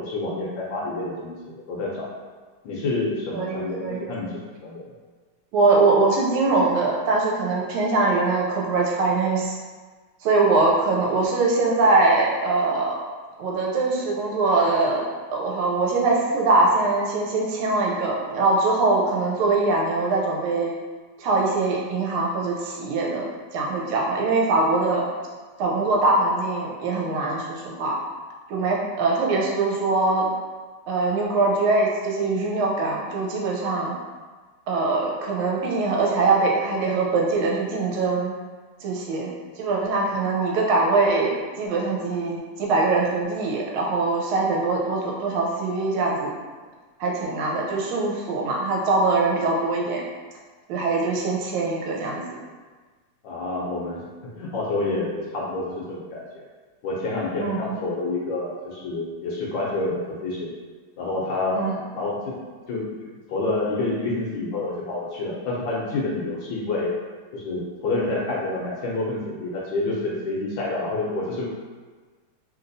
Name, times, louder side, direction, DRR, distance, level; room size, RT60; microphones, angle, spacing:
voice 1, 0.0-2.1 2.6-4.3 4.6-4.9 53.2-54.0 54.4-56.4 56.8-60.5 61.0-61.6 62.0-62.4 62.7-63.0 63.3-66.9 67.3-71.4, left 2 dB, 75° left, -4 dB, 1.2 m, -28 dB
voice 2, 3.3-4.0 5.5-9.6 10.2-13.0 13.4-15.0 15.3-20.7 21.2-25.0 25.6-28.0 28.5-30.3 30.9-34.0 34.7-38.3 38.8-39.3 39.6-46.3 47.0-50.0 50.7-52.2 57.4-57.8 61.6-61.8, right 3 dB, 80° right, -2 dB, 1.3 m, -22 dB
3.2 x 2.8 x 2.6 m, 1.4 s
omnidirectional pair, 2.4 m